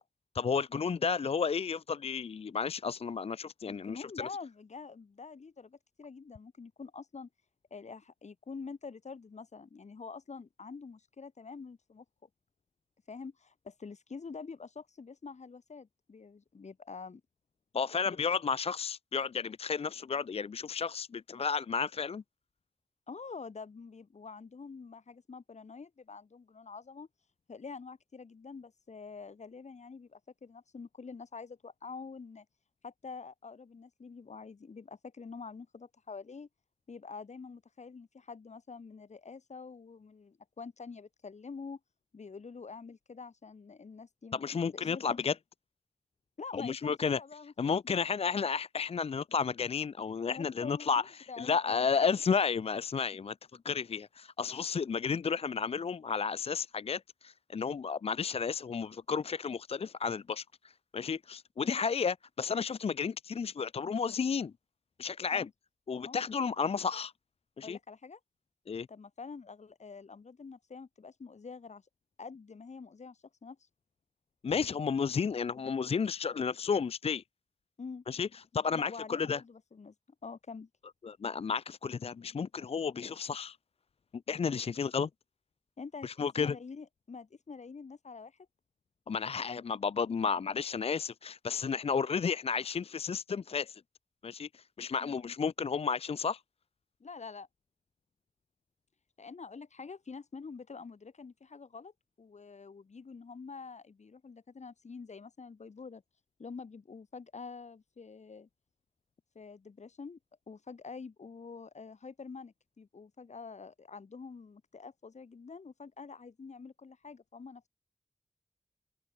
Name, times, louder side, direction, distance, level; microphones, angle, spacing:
voice 1, 0.3-4.3 17.7-22.2 44.3-45.3 46.5-47.2 47.6-53.3 53.6-60.4 60.9-64.5 65.0-65.5 65.9-67.1 67.6-67.8 68.7-68.9 74.4-77.2 78.1-78.3 78.5-79.4 81.0-83.6 84.3-85.1 86.0-86.5 89.1-93.8 94.2-96.4, left 6 dB, 60° left, 0.3 m, -32 dB
voice 2, 3.7-7.3 7.7-12.3 13.1-17.2 23.1-27.1 27.5-32.4 32.8-36.5 36.9-41.8 42.1-45.2 46.4-47.9 50.3-51.8 61.6-61.8 65.3-65.5 66.0-66.2 67.6-68.2 68.9-71.8 72.2-73.6 77.8-78.0 78.7-79.9 80.2-80.7 85.8-88.4 95.0-95.2 97.0-97.5 99.2-101.9 102.2-106.0 106.4-108.5 109.3-110.2 110.5-117.7, left 5 dB, 80° left, 1.4 m, -46 dB
wide cardioid pair, 80°, 12 cm